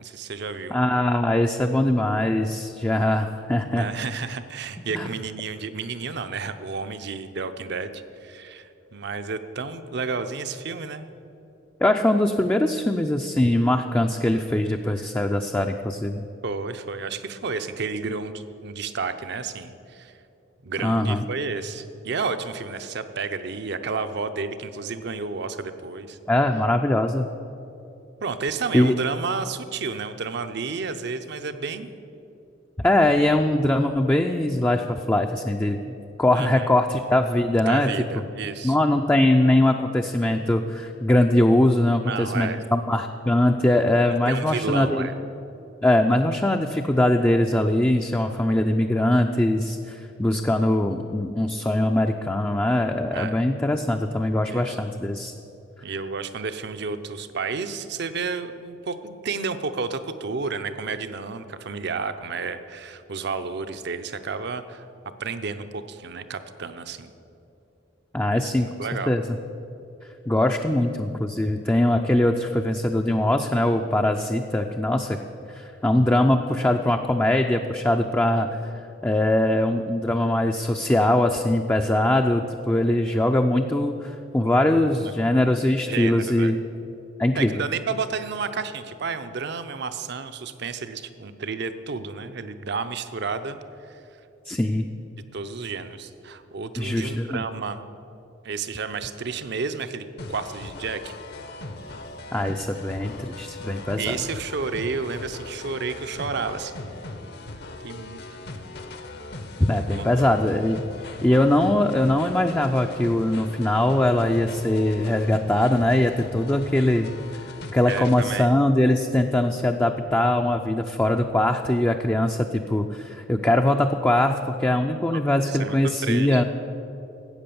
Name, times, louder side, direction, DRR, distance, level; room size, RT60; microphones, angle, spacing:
voice 1, 0.0-0.8 3.7-11.1 16.4-20.1 20.6-26.2 28.2-31.9 36.3-36.7 37.6-38.8 42.0-42.6 44.3-45.1 53.1-53.4 54.5-54.8 55.8-64.8 65.2-67.1 68.3-69.2 84.7-85.2 85.9-86.5 87.4-94.0 95.3-97.8 98.4-101.1 104.0-106.7 107.8-108.2 109.9-110.4 117.9-118.5 125.1-125.2 125.5-125.8 126.0-126.4, right 4 dB, 60° right, 10 dB, 0.7 m, -31 dB
voice 2, 0.7-3.9 4.9-5.1 11.8-16.2 20.8-21.3 26.3-27.3 28.7-29.0 32.8-35.8 36.2-38.2 38.6-45.1 45.8-55.3 68.1-68.7 69.1-69.2 70.3-75.2 75.5-78.5 79.0-86.6 87.2-87.5 94.5-94.9 96.8-97.4 102.3-104.2 109.7-110.8 111.2-117.1 117.7-126.4, left 1 dB, 10° left, 3 dB, 0.4 m, -22 dB
sound 1, 100.2-118.5, left 2 dB, 60° left, 0.9 m, -39 dB
13.5 x 8.5 x 7.0 m, 2.8 s
head